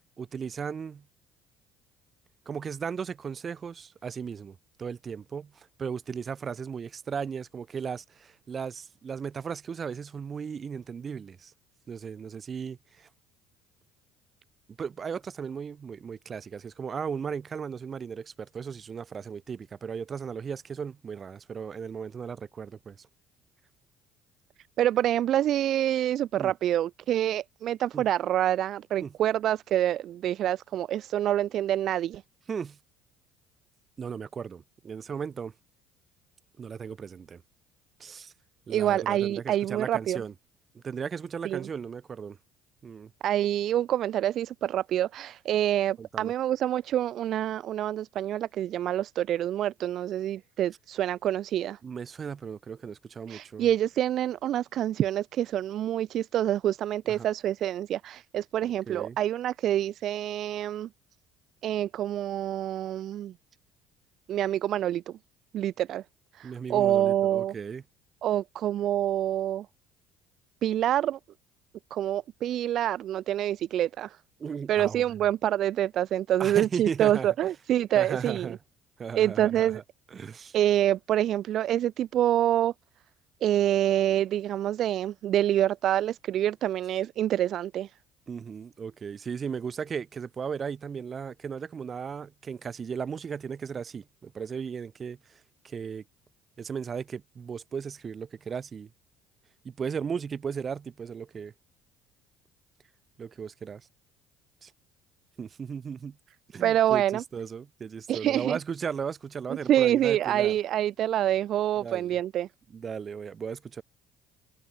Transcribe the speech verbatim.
Utilizan, como que es dándose consejos a sí mismo todo el tiempo, pero utiliza frases muy extrañas, como que las, las, las metáforas que usa a veces son muy inentendibles. No sé, no sé si... pero hay otras también muy, muy, muy clásicas, que es como, ah, un mar en calma, no soy un marinero experto. Eso sí es una frase muy típica, pero hay otras analogías que son muy raras, pero en el momento no las recuerdo, pues. Pero por ejemplo, así súper Mm, rápido, ¿qué mm, metáfora rara mm, recuerdas que dijeras como esto no lo entiende nadie? mm. No, no me acuerdo. En ese momento no la tengo presente. La Igual, verdad, ahí, tendría que ahí escuchar muy la rápido. canción. Tendría que escuchar la Sí. canción, no me acuerdo. Mm, Hay un comentario así súper rápido. Eh, a mí contame. me gusta mucho una, una banda española que se llama Los Toreros Muertos. No sé si te suena conocida. Me suena, pero creo que no he escuchado Y mucho. ellos tienen unas canciones que son muy chistosas. Justamente Ajá, esa es su esencia. Es, por ejemplo, ok. hay una que dice eh, como mi amigo Manolito, literal. Mi amigo Manolito, ok. O, o como Pilar, como Pilar no tiene bicicleta, pero Ah, sí un bueno. buen par de tetas, entonces es Ay, chistoso. Sí, ta- sí. Entonces, eh, por ejemplo, ese tipo, eh, digamos, de, de libertad al escribir también es interesante. Ujú, ok, sí, sí, me gusta que, que se pueda ver ahí también la, que no haya como nada que encasille la música, tiene que ser así. Me parece bien que, que ese mensaje de que vos puedes escribir lo que quieras y, y puede ser música y puede ser arte y puede ser lo que, lo que vos quieras. Pero Qué bueno, chistoso, qué chistoso. La voy a escuchar, la voy a escuchar, la voy a tener por ahí sí, sí, radioconectada. ahí, ahí te la dejo Dale, pendiente. dale, voy a, voy a escuchar.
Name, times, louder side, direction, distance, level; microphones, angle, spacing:
voice 1, 0.2-1.0 2.5-11.5 11.9-13.1 14.8-23.1 26.4-26.5 27.9-28.1 29.0-29.1 32.5-32.8 34.0-35.5 36.6-37.4 38.0-38.3 38.7-40.3 40.7-42.4 42.8-43.1 46.0-46.3 51.8-53.7 57.1-57.2 58.6-59.2 66.4-67.8 74.4-75.2 76.4-77.3 77.9-78.6 79.0-79.8 80.1-80.6 88.3-96.0 96.6-98.9 99.6-101.5 103.2-103.9 104.6-104.7 105.4-106.2 106.5-110.5 111.8-112.2 112.7-113.8, right 6 dB, 40° right, 3.7 m, -36 dB
voice 2, 24.8-32.2 38.7-40.2 41.4-41.7 43.2-51.8 53.3-60.9 61.6-63.3 64.3-65.1 65.5-66.0 66.3-67.5 68.2-69.7 70.6-71.2 71.9-74.2 74.7-78.6 79.2-79.8 80.5-82.7 83.4-87.9 106.6-107.2 108.1-108.6 109.7-112.5, right 12 dB, 60° right, 1.1 m, -26 dB
hypercardioid pair, 70°, 0 cm